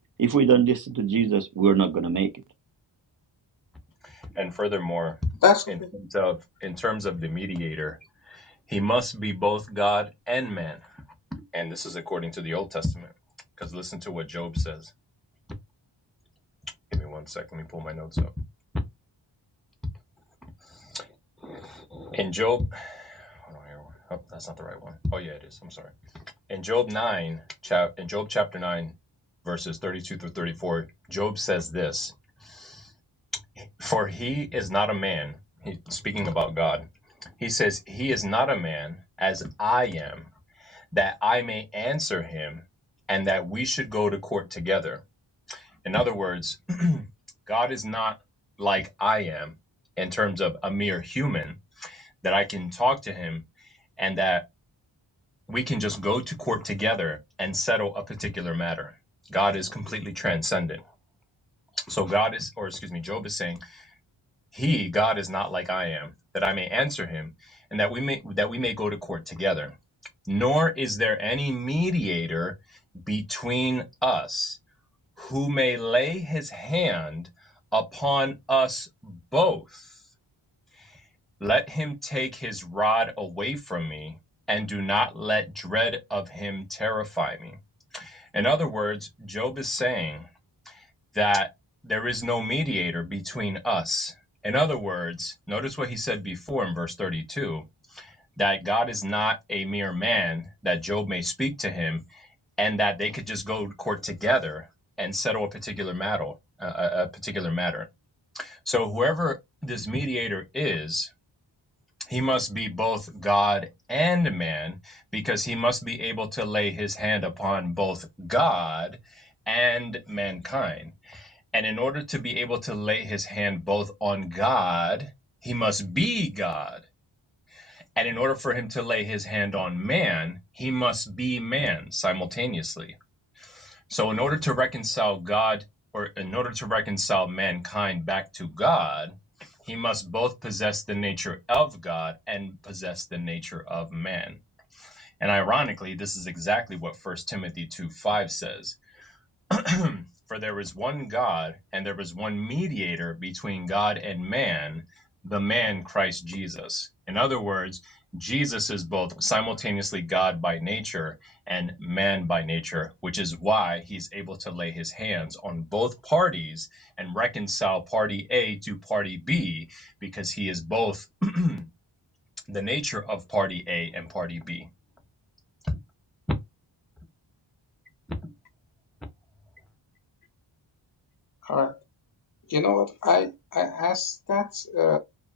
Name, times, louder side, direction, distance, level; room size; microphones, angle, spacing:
voice 1, 0.2-2.3, right 7 dB, 45° right, 0.5 m, -21 dB
voice 2, 4.0-5.2 5.7-8.0 8.3-10.8 11.3-13.1 13.6-14.9 16.9-18.3 20.8-21.1 21.4-25.8 26.5-28.9 29.4-32.1 32.4-32.9 33.6-35.4 35.6-36.9 37.4-40.3 40.6-42.6 43.1-45.0 45.5-47.1 47.5-48.1 48.6-49.5 50.0-53.4 54.0-54.4 55.5-58.9 59.3-60.8 61.9-63.9 64.5-69.7 70.3-72.5 73.1-74.6 75.2-77.3 77.7-79.8 80.8-80.9 81.4-84.2 84.5-87.6 87.9-90.3 90.7-90.8 91.1-91.5 91.8-94.1 94.4-97.6 97.9-102.3 102.6-104.7 105.0-106.3 106.6-107.9 108.3-111.1 112.1-125.1 125.4-126.8 127.5-132.9 133.4-135.6 135.9-139.1 139.7-144.4 144.8-149.1 149.5-150.0 150.3-154.8 155.2-161.1 161.5-171.7 172.5-174.7 178.2-178.3, equal, ahead, 0.6 m, -28 dB
voice 3, 182.5-185.0, left 6 dB, 45° left, 0.6 m, -23 dB
2.6 x 2.6 x 2.3 m
wide cardioid pair, 120°, 48 cm